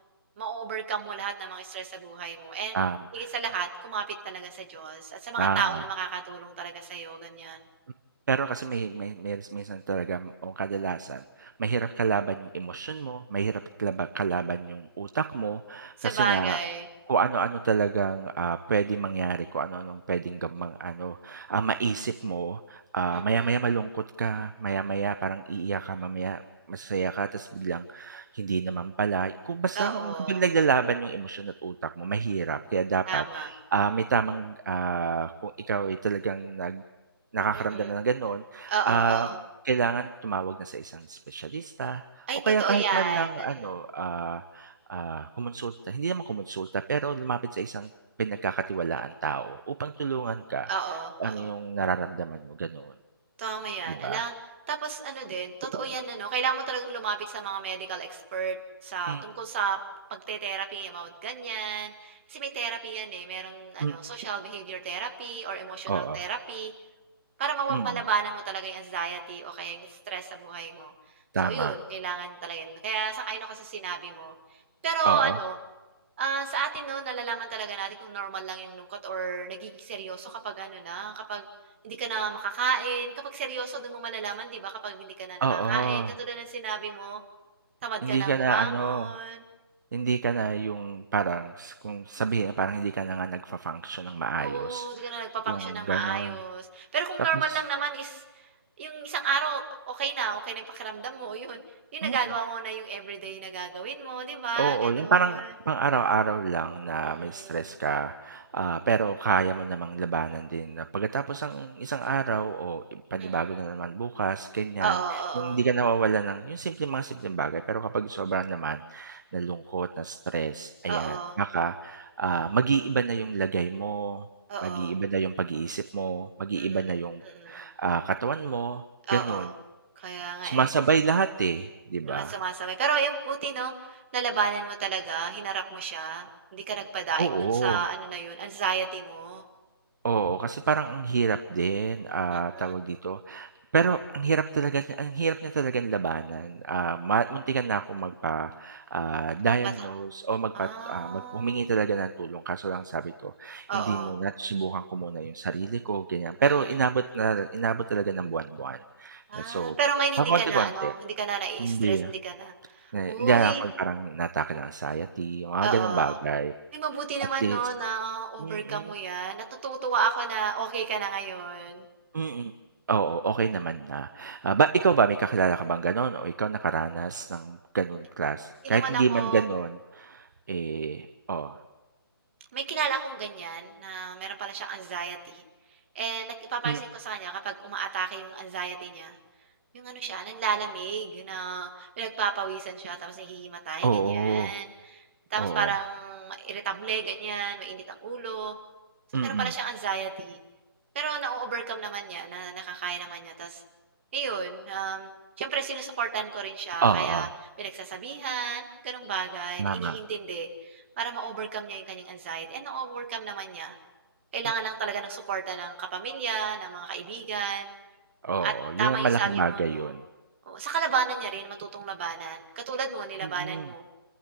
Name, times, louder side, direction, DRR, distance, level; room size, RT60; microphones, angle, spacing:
voice 1, 0.4-2.8 3.1-7.6 16.0-16.9 23.1-23.5 29.8-30.4 33.1-33.5 37.5-37.9 38.7-39.4 42.3-43.7 50.7-51.5 53.4-54.3 54.7-58.6 58.8-59.8 60.1-66.7 67.4-70.9 71.4-74.3 74.8-75.6 76.2-81.5 81.8-87.2 87.8-89.4 94.4-98.5 98.8-99.6 99.9-101.6 101.9-105.1 107.0-107.7 113.2-113.6 114.8-115.6 120.9-121.4 124.5-125.0 126.6-126.9 127.2-127.6 129.1-129.5 130.0-130.7 132.0-139.5 142.3-142.7 150.5-151.6 153.7-154.1 156.4-156.7 159.3-163.6 165.6-166.2 166.7-171.9 178.6-179.4 182.5-185.4 186.0-189.2 189.7-195.0 195.3-198.6 199.2-200.4 200.9-203.6 204.1-205.1 205.4-207.3 207.6-213.8 214.3-217.7 218.4-218.5 218.8-219.9 220.5-223.8, right 6 dB, 30° right, 4 dB, 2.1 m, -32 dB
voice 2, 2.7-3.3 5.4-5.8 8.3-16.6 17.1-26.4 26.7-36.8 37.3-39.3 39.6-47.9 48.2-52.9 53.9-54.2 59.1-59.2 63.8-64.0 65.9-66.2 67.7-68.0 71.3-71.7 75.0-75.4 85.4-86.1 88.0-89.2 89.9-96.4 97.3-97.6 102.0-102.2 104.6-124.3 124.6-128.8 129.1-129.5 130.2-132.4 137.2-137.9 140.0-159.8 160.2-160.9 161.6-162.1 162.9-166.5 167.4-167.6 168.4-168.9 172.1-172.5 172.9-181.6 186.6-186.8 193.8-194.5 195.4-195.7 199.1-199.5 206.8-207.3 209.6-210.0 218.2-220.0 223.2-223.7, right 5 dB, 50° right, 11 dB, 0.8 m, -28 dB
28.0 x 14.5 x 8.5 m, 1.2 s
figure-of-eight pair, 155°, 13 cm